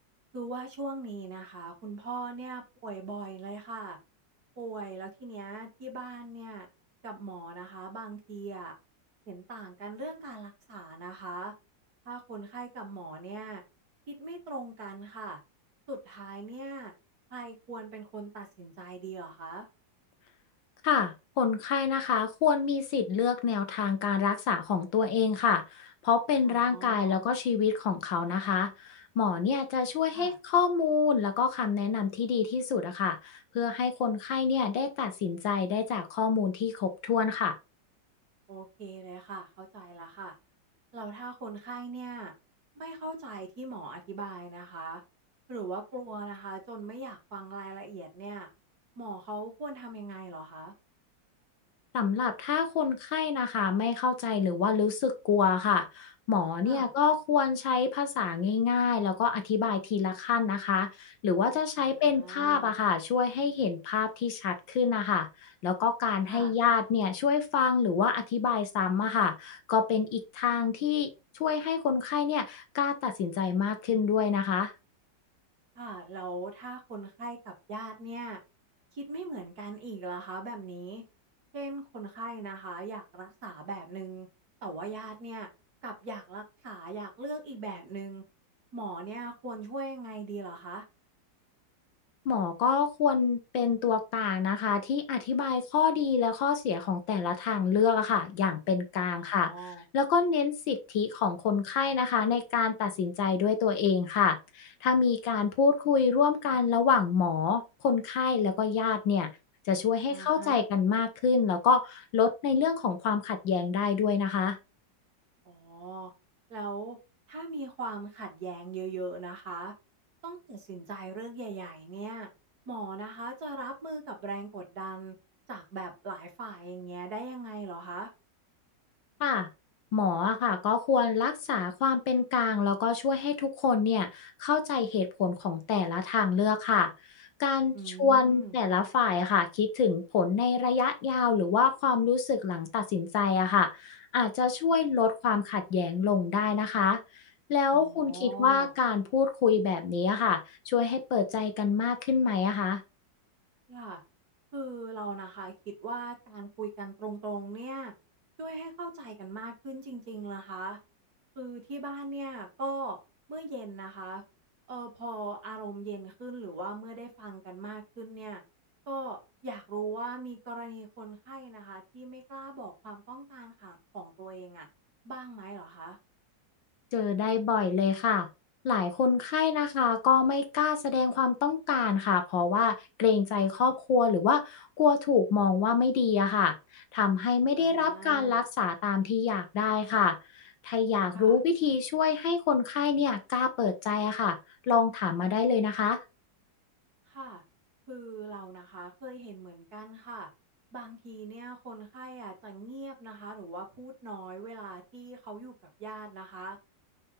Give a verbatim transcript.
คือว่าช่วงนี้นะคะคุณพ่อเนี่ยป่วยบ่อยเลยค่ะป่วยแล้วทีเนี้ยที่บ้านเนี่ยกับหมอนะคะบางทีอะเห็นต่างกันเรื่องการรักษานะคะถ้าคนไข้กับหมอเนี่ยคิดไม่ตรงกันค่ะสุดท้ายเนี่ยใครควรเป็นคนตัดสินใจดีเหรอคะค่ะคนไข้นะคะควรมีสิทธิ์เลือกแนวทางการรักษาของตัวเองค่ะเพราะเป็นอ๋อร่างกายแล้วก็ชีวิตของเขานะคะหมอเนี่ยจะช่วยให้ค่ะข้อมูลแล้วก็คำแนะนำที่ดีที่สุดอะค่ะเพื่อให้คนไข้เนี่ยได้ตัดสินใจได้จากข้อมูลที่ครบถ้วนค่ะ โอเคเลยค่ะเข้าใจแล้วค่ะแล้วถ้าคนไข้เนี่ยไม่เข้าใจที่หมออธิบายนะคะหรือว่ากลัวนะคะจนไม่อยากฟังรายละเอียดเนี่ยหมอเขาควรทำยังไงเหรอคะ สำหรับถ้าคนไข้นะคะไม่เข้าใจหรือว่ารู้สึกกลัวค่ะหมอเนี่ค่ะยก็ควรใช้ภาษาง่ายๆแล้วก็อธิบายทีละขั้นนะคะหรือว่าจะใช้อเป็นภาพาอะค่ะช่วยให้เห็นภาพที่ชัดขึ้นนะคะแล้วก็การให้ค่ะญาติเนี่ยช่วยฟังหรือว่าอธิบายซ้ำอะค่ะก็เป็นอีกทางที่ช่วยให้คนไข้เนี่ยกล้าตัดสินใจมากขึ้นด้วยนะคะ ค่ะแล้วถ้าคนไข้กับญาติเนี่ยคิดไม่เหมือนกันอีกล่ะคะแบบนี้เช่นคนไข้นะคะอยากรักษาแบบหนึ่งแต่ว่าญาติเนี่ยกลับอยากรักษาอยากเลือกอีกแบบหนึ่งหมอเนี่ยควรช่วยยังไงดีเหรอคะหมอก็ควรเป็นตัวกลางนะคะที่อธิบายข้อดีและข้อเสียของแต่ละทางเลือกอะค่ะอย่างเป็นกลางอ๋ค่ะอแล้วก็เน้นสิทธิของคนไข้นะคะในการตัดสินใจด้วยตัวเองค่ะถ้ามีการพูดคุยร่วมกันระหว่างหมอคนไข้แล้วก็ญาติเนี่ยจะช่วยให้เข้าใจอา กันมากขึ้นแล้วก็ลดในเรื่องของความขัดแย้งได้ด้วยนะคะ อ๋อแล้วถ้ามีความขัดแย้งเยอะๆนะคะต้องตัดสินใจเรื่องใหญ่ๆเนี่ยหมอนะคะจะรับมือกับแรงกดดันจากแบบหลายฝ่ายอย่างเงี้ยได้ยังไงเหรอคะค่ะหมออะค่ะก็ควรรักษาความเป็นกลางแล้วก็ช่วยให้ทุกคนเนี่ยเข้าใจเหตุผลของแต่ละทางเลือกค่ะการอืชวนมแต่ละฝ่ายอะค่ะคิดถึงผลในระยะยาวหรือว่าความรู้สึกหลังตัดสินใจอะค่ะอาจจะช่วยลดความขัดแย้งลงได้นะคะแล้วอ๋คุณคิดว่าอ การพูดคุยแบบนี้อะค่ะช่วยให้เปิดใจกันมากขึ้นไหมอะคะ ค่ะคือเรานะคะคิดว่าการคุยกันตรงๆเนี่ยช่วยให้เข้าใจกันมากขึ้นจริงๆนะคะคือที่บ้านเนี่ยก็เมื่อเย็นนะคะเออพออารมณ์เย็นขึ้นหรือว่าเมื่อได้ฟังกันมากขึ้นเนี่ยก็อยากรู้ว่ามีกรณีคนไข้นะคะที่ไม่กล้าบอกความต้องการค่ะของตัวเองอะบ้างไหมเหรอคะเจอได้บ่อยเลยค่ะ หลายคนไข้นะคะก็ไม่กล้าแสดงความต้องการค่ะเพราะว่าเกรงใจครอบครัวหรือว่ากลัวถูกมองว่าไม่ดีอะค่ะทำให้ไม่อ่ได้รับการารักษาตามที่อยากได้ค่ะถ้าอยากค่ะ รู้วิธีช่วยให้คนไข้เนี่ยกล้าเปิดใจอะค่ะลองถามมาได้เลยนะคะ ค่ะคือเรานะคะเคยเห็นเหมือนกันค่ะบางทีเนี่ยคนไข้อะจะเงียบนะคะหรือว่าพูดน้อยเวลาที่เขาอยู่กับญาตินะคะ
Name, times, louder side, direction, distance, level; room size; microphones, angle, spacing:
voice 1, 0.3-4.0 4.6-6.7 7.0-8.7 9.3-11.5 12.1-13.6 14.1-15.4 15.9-16.9 17.3-19.7 26.4-27.2 30.1-30.4 38.5-40.3 40.9-42.3 42.8-45.0 45.5-48.5 49.0-50.7 56.6-56.9 61.8-62.8 66.2-66.5 75.8-78.4 78.9-81.0 81.5-84.3 84.6-85.5 85.8-88.2 88.7-90.8 99.1-99.9 106.5-106.6 110.1-110.6 115.5-116.1 116.5-117.0 117.3-119.7 120.2-122.3 122.7-125.2 125.5-128.1 137.7-138.6 147.7-148.7 153.7-154.0 154.5-157.9 158.4-160.8 161.4-163.0 163.3-164.2 164.7-168.4 168.9-174.7 175.0-176.0 187.6-188.4 191.1-191.4 197.1-197.4 197.9-200.3 200.7-205.5 205.8-206.6, right 3 dB, 55° right, 2.3 m, -40 dB
voice 2, 20.8-37.6 51.9-65.3 65.6-71.1 71.4-74.7 92.3-99.5 99.9-109.3 109.7-114.6 129.2-129.5 129.9-136.9 137.4-147.0 147.5-152.8 176.9-178.3 178.7-190.2 190.6-194.4 194.7-196.0, left 6 dB, 90° left, 1.8 m, -27 dB
5.7 x 5.2 x 4.0 m
omnidirectional pair, 2.0 m